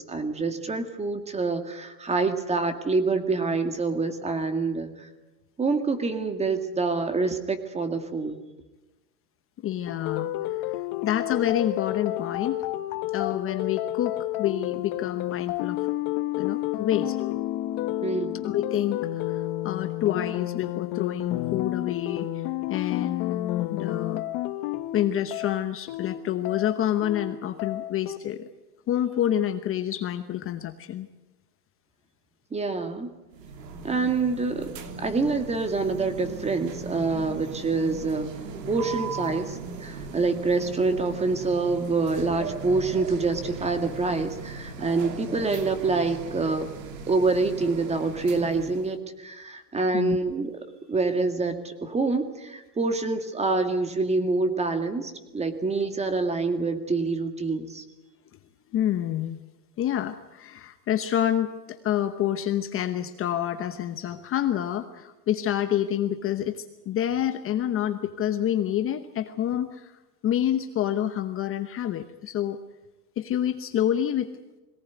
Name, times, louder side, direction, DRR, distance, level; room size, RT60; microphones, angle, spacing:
voice 1, 0.0-5.1 5.6-8.4 18.0-18.4 32.5-33.1 33.8-34.7 35.0-38.3 38.7-46.7 47.1-50.6 50.9-57.8, right 3 dB, 15° right, 8 dB, 2.0 m, -26 dB
voice 2, 9.6-12.6 13.1-15.9 16.4-17.2 18.4-22.4 22.7-24.2 24.9-28.5 28.9-31.1 49.9-50.2 58.7-59.4 59.8-69.9 70.2-72.6 73.2-74.3, left 11 dB, 25° left, 9 dB, 1.0 m, -28 dB
sound 1, 9.9-28.2, left 15 dB, 45° left, 1.2 m, -31 dB
sound 2, 33.3-48.9, right 4 dB, 85° right, 2.9 m, -38 dB
22.0 x 18.0 x 9.4 m, 1.1 s
supercardioid pair, 135°, 47 cm